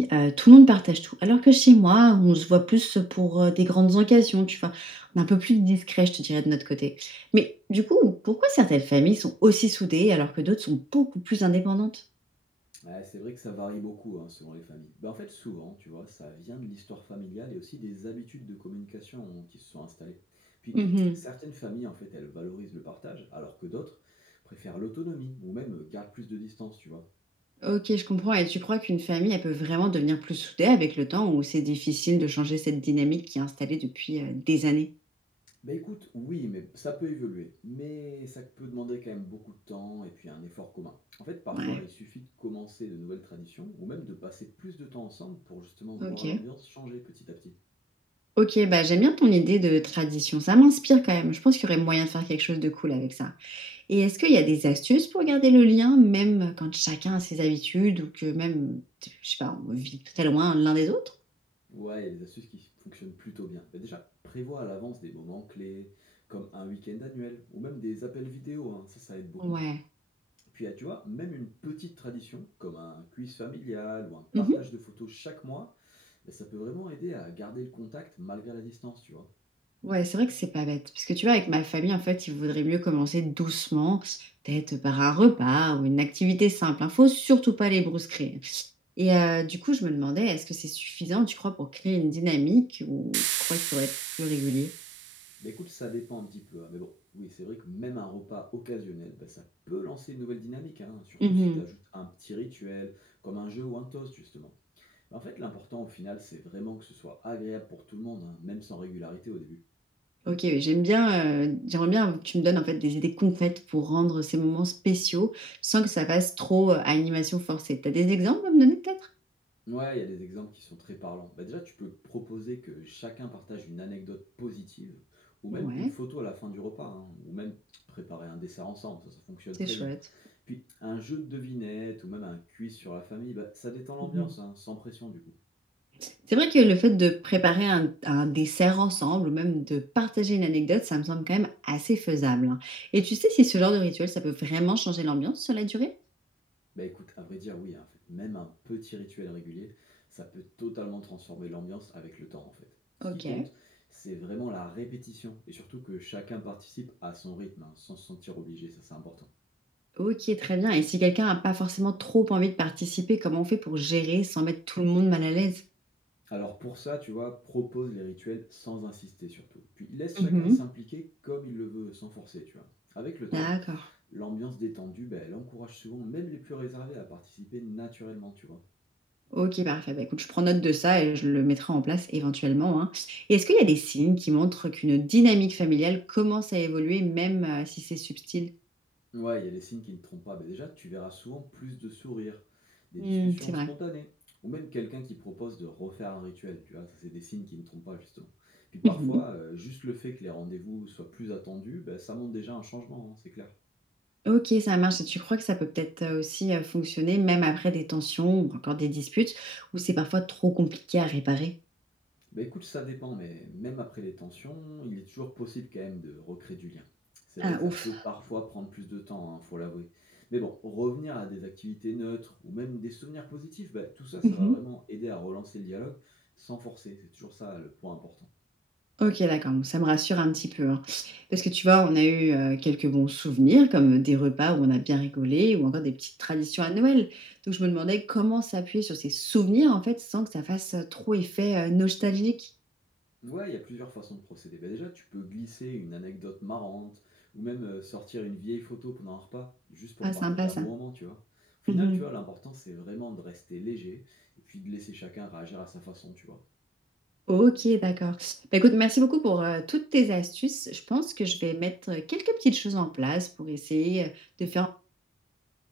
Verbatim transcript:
Heu, tout le monde partage tout. Alors que chez moi, on se voit plus pour, heu, des grandes occasions, tu vois? On est un peu plus discret, je te dirais, de notre côté. Mais du coup, pourquoi certaines familles sont aussi soudées alors que d'autres sont beaucoup plus indépendantes? Ouais, c'est vrai que ça varie beaucoup, hein, selon les familles. Ben, en fait, souvent, tu vois, ça vient de l'histoire familiale et aussi des habitudes de communication qui se sont installées. Puis, Mmh. certaines familles, en fait, elles valorisent le partage, alors que d'autres préfèrent l'autonomie ou même euh, gardent plus de distance, tu vois. OK, je comprends et tu crois qu'une famille, elle peut vraiment devenir plus soudée avec le temps ou c'est difficile de changer cette dynamique qui est installée depuis, heu, des années? Ben écoute, oui, mais ça peut évoluer. Mais ça peut demander quand même beaucoup de temps et puis un effort commun. En fait, parfois, Ouais, il suffit de commencer de nouvelles traditions ou même de passer plus de temps ensemble pour justement voir OK. l'ambiance changer petit à petit. OK, bah, j'aime bien ton idée de tradition, ça m'inspire quand même. Je pense qu'il y aurait moyen de faire quelque chose de cool avec ça. Et est-ce qu'il y a des astuces pour garder le lien, même quand chacun a ses habitudes ou que même, je sais pas, on vit très loin l'un des autres? Ouais, il y a des astuces qui fonctionnent plutôt bien. Mais déjà, prévois à l'avance des moments clés, comme un week-end annuel, ou même des appels vidéo, hein, ça, ça aide beaucoup. Ouais. Puis, ah, tu vois, même une petite tradition, comme un quiz familial ou un Mmh. partage de photos chaque mois, ben, ça peut vraiment aider à garder le contact malgré la distance, tu vois. Ouais, c'est vrai que c'est pas bête. Parce que tu vois, avec ma famille, en fait, il vaudrait mieux commencer doucement, peut-être par un repas ou une activité simple. Il faut surtout pas les brusquer. Et euh, du coup, je me demandais, est-ce que c'est suffisant, tu crois, pour créer une dynamique ou tu crois qu'il faudrait être plus régulier? Mais écoute, ça dépend un petit peu, hein, mais bon, oui, c'est vrai que même un repas occasionnel, ben, ça peut lancer une nouvelle dynamique, hein, surtout si tu Mhm. ajoutes un petit rituel, comme un jeu ou un toast, justement. En fait, l'important au final, c'est vraiment que ce soit agréable pour tout le monde, hein, même sans régularité au début. Ok, oui, j'aime bien, euh, j'aimerais bien que tu me donnes en fait des idées concrètes pour rendre ces moments spéciaux sans que ça fasse trop euh, animation forcée. T'as des exemples à me donner peut-être? Ouais, il y a des exemples qui sont très parlants. Bah, déjà, tu peux proposer que chacun partage une anecdote positive, ou même une Ouais, photo à la fin du repas, hein, ou même préparer un dessert ensemble, ça, ça fonctionne c'est très bien. chouette. Puis un jeu de devinette, ou même un quiz sur la famille, bah, ça détend l'ambiance, hein, sans pression du coup. C'est vrai que le fait de préparer un un dessert ensemble ou même de partager une anecdote, ça me semble quand même assez faisable, hein. Et tu sais si ce genre de rituel, ça peut vraiment changer l'ambiance sur la durée? Bah écoute, à vrai dire, oui, hein, en fait, même un petit rituel régulier, ça peut totalement transformer l'ambiance avec le temps, en fait. Ce qui OK. compte, c'est vraiment la répétition, et surtout que chacun participe à son rythme, hein, sans se sentir obligé, ça c'est important. OK, très bien. Et si quelqu'un n'a pas forcément trop envie de participer, comment on fait pour gérer sans mettre tout le monde mal à l'aise? Alors pour ça, tu vois, propose les rituels sans insister surtout. Puis laisse chacun Mmh. s'impliquer comme il le veut, sans forcer, tu vois. Avec le temps, D'accord. l'ambiance détendue, ben, elle encourage souvent même les plus réservés à participer naturellement, tu vois. OK, parfait. Bah, écoute, je prends note de ça et je le mettrai en place éventuellement, hein. Et est-ce qu'il y a des signes qui montrent qu'une dynamique familiale commence à évoluer même, heu, si c'est subtil? Ouais, il y a des signes qui ne trompent pas. Ben déjà, tu verras souvent plus de sourires, des Mmh, c'est discussions vrai. spontanées, ou même quelqu'un qui propose de refaire un rituel, tu vois. Ça, c'est des signes qui ne trompent pas, justement. Puis Mmh. parfois, euh, juste le fait que les rendez-vous soient plus attendus, ben, ça montre déjà un changement, hein, c'est clair. OK, ça marche et tu crois que ça peut peut-être, heu, aussi, heu, fonctionner même après des tensions ou encore des disputes où c'est parfois trop compliqué à réparer? Bah écoute, ça dépend, mais même après les tensions, il est toujours possible quand même de recréer du lien. C'est vrai Ah que ça ouf. peut parfois prendre plus de temps, il faut l'avouer. Mais bon, revenir à des activités neutres ou même des souvenirs positifs, bah, tout ça, ça va Mmh. vraiment aider à relancer le dialogue sans forcer. C'est toujours ça le point important. OK, d'accord, bon ça me rassure un petit peu, hein. Parce que tu vois, on a eu, heu, quelques bons souvenirs comme des repas où on a bien rigolé ou encore des petites traditions à Noël. Donc je me demandais comment s'appuyer sur ces souvenirs en fait sans que ça fasse, heu, trop effet, heu, nostalgique? Ouais, il y a plusieurs façons de procéder. Bah déjà, tu peux glisser une anecdote marrante ou même euh, sortir une vieille photo pendant un repas, juste pour Ah partager sympa un ça. bon moment, tu vois. Au final, tu Mmh. vois, l'important, c'est vraiment de rester léger et puis de laisser chacun réagir à sa façon, tu vois. OK, d'accord. Bah, écoute, merci beaucoup pour, heu, toutes tes astuces. Je pense que je vais mettre, heu, quelques petites choses en place pour essayer, heu, de faire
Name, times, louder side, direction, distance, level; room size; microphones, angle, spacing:
voice 1, 0.0-12.0 20.7-21.2 27.6-34.9 41.5-41.8 46.0-46.4 48.4-61.0 69.4-69.8 74.3-74.6 79.8-88.6 89.0-94.7 101.2-101.6 110.3-119.0 125.5-125.9 129.6-130.0 134.1-134.3 136.0-145.9 153.0-153.4 160.0-165.6 170.2-170.6 173.3-173.8 179.3-188.5 193.0-193.7 198.8-199.1 204.2-211.5 217.4-217.9 224.2-224.6 229.0-242.5 250.0-250.7 251.7-252.0 257.3-264.7, right 2 dB, 30° right, 0.6 m, -24 dB
voice 2, 12.8-20.8 21.1-27.0 35.6-47.5 61.7-69.4 70.5-79.3 95.4-104.5 104.8-109.6 119.7-127.5 127.9-135.2 146.7-152.6 153.0-159.3 166.3-172.7 172.9-178.6 189.1-194.1 194.4-203.5 212.3-216.9 217.3-228.2 243.2-256.4, left 1 dB, 50° left, 1.6 m, -40 dB
sound 1, 93.1-95.5, right 15 dB, 90° right, 0.4 m, -33 dB
12.0 x 6.1 x 2.7 m
head